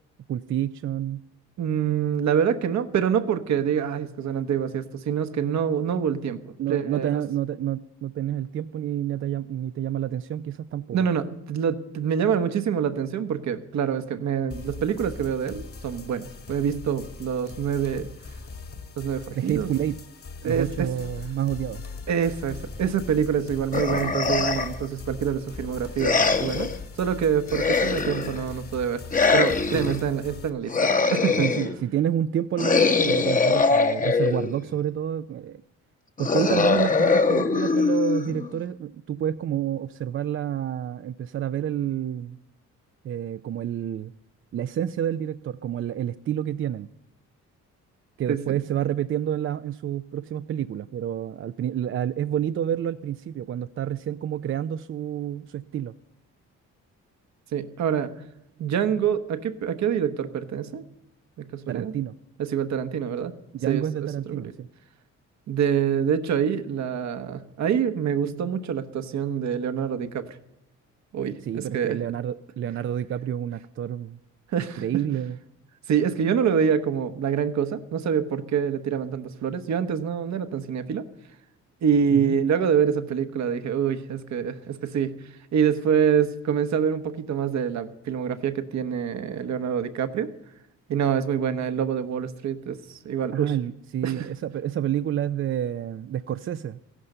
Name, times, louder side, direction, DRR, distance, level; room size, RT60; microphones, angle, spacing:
voice 1, 0.3-1.2 6.6-11.1 19.4-20.0 20.4-21.8 29.7-30.0 31.4-35.6 36.2-42.4 43.0-44.1 44.5-46.9 48.2-55.9 61.7-62.1 63.5-64.7 71.4-74.2 74.5-75.4 82.1-82.4 93.3-96.8, right 10 dB, 45° right, 12 dB, 0.4 m, -29 dB
voice 2, 1.6-7.1 10.9-18.1 19.0-19.8 20.4-20.9 22.1-26.7 27.0-29.0 29.3-31.5 48.3-48.6 57.5-58.1 58.6-60.8 61.4-61.9 62.4-63.3 63.7-64.5 65.5-70.4 71.1-72.0 74.5-74.8 75.9-81.1 81.8-85.1 85.5-90.3 90.9-93.5 94.0-94.3, right 7 dB, 65° right, 10 dB, 1.2 m, -26 dB
sound 1, 14.5-30.5, left 4 dB, 50° left, 1.9 m, -40 dB
sound 2, 23.7-24.8 26.0-26.8 27.5-28.4 29.1-30.0 30.7-31.8 32.6-34.6 36.2-38.6, left 4 dB, 25° left, 1.1 m, -22 dB
15.5 x 11.0 x 6.7 m, 0.85 s
cardioid pair, 90°, 30 cm